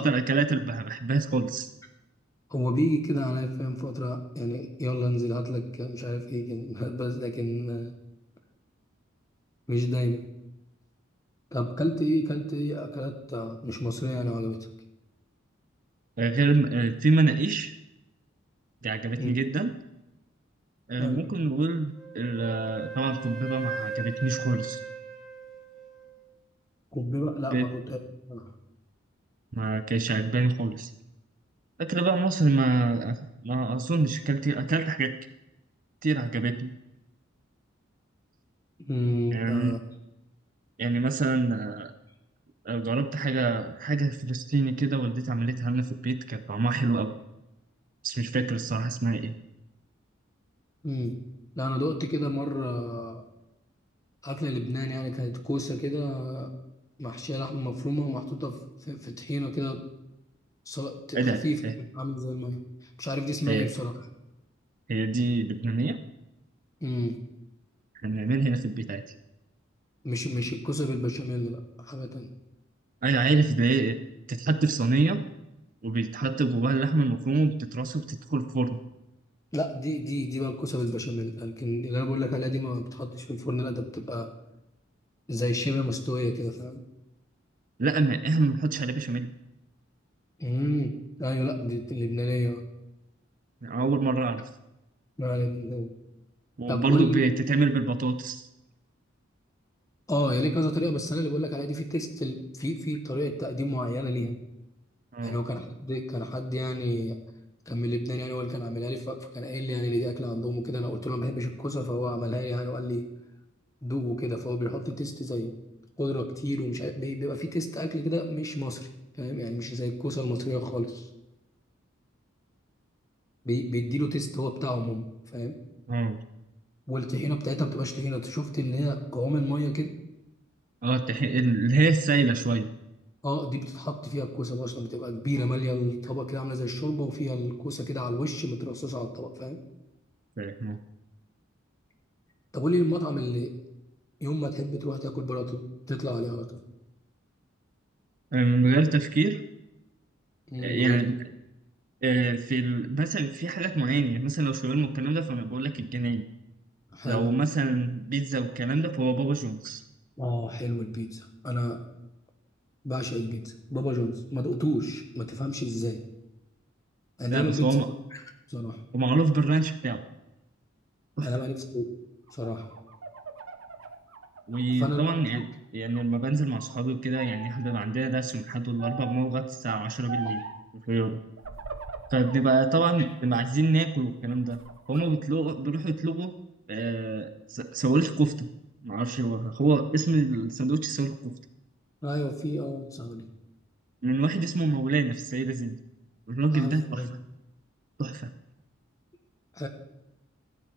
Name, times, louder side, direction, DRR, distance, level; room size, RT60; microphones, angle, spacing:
voice 1, 0.0-1.7 16.2-17.7 18.8-19.7 20.9-24.8 27.5-27.7 29.5-30.9 31.8-33.2 33.4-35.1 36.0-36.7 39.3-39.8 40.8-41.9 42.7-47.1 48.0-49.3 61.1-61.7 63.5-63.7 64.9-66.0 68.0-69.0 73.0-74.0 74.3-75.2 75.8-78.8 87.8-89.3 93.6-94.4 96.6-98.4 105.1-105.4 125.9-126.2 130.8-132.7 140.4-140.8 148.3-149.4 150.6-151.2 152.0-156.2 157.0-159.8 167.3-167.9 168.9-170.0 171.2-171.3 174.5-175.5 175.7-180.4 180.7-181.2 182.1-184.6 184.9-186.3 186.7-188.5 188.8-191.3 194.0-195.8 196.3-197.1 198.0-198.3, right 3 dB, 45° right, 11 dB, 0.6 m, -26 dB
voice 2, 2.5-7.9 9.7-10.2 11.5-14.6 19.2-19.3 21.0-21.2 26.9-28.0 28.3-28.5 38.9-39.8 50.8-51.1 51.6-53.2 54.2-56.5 57.0-58.5 58.9-59.8 60.7-61.7 61.9-62.6 63.0-63.9 66.8-67.2 70.0-71.6 71.9-72.3 79.5-84.3 85.3-86.8 90.4-90.9 91.2-92.6 95.2-95.9 96.7-97.3 100.1-104.4 105.2-107.2 107.7-113.1 113.8-115.5 116.0-118.9 119.2-121.0 123.4-125.1 125.3-125.6 126.9-129.9 133.2-139.6 142.5-143.5 144.2-146.6 150.5-151.0 156.9-157.3 157.6-157.8 160.2-161.8 162.8-166.0 167.2-167.8 168.5-168.8 171.2-171.9 172.3-172.6 174.8-175.4 192.0-193.3 196.5-197.1 199.6-199.7, equal, 15° left, 5 dB, 1.2 m, -30 dB
Wind instrument woodwind instrument, 22.0-26.2, right 5 dB, ahead, 2.1 m, -38 dB
sound 1, 172.3-175.5 175.9-176.8 177.2-177.8 178.8-179.3 180.1-180.6 181.4-182.4 182.9-183.9 184.3-185.0, right 4 dB, 70° right, 0.8 m, -40 dB
14.0 x 8.8 x 4.5 m, 0.90 s
head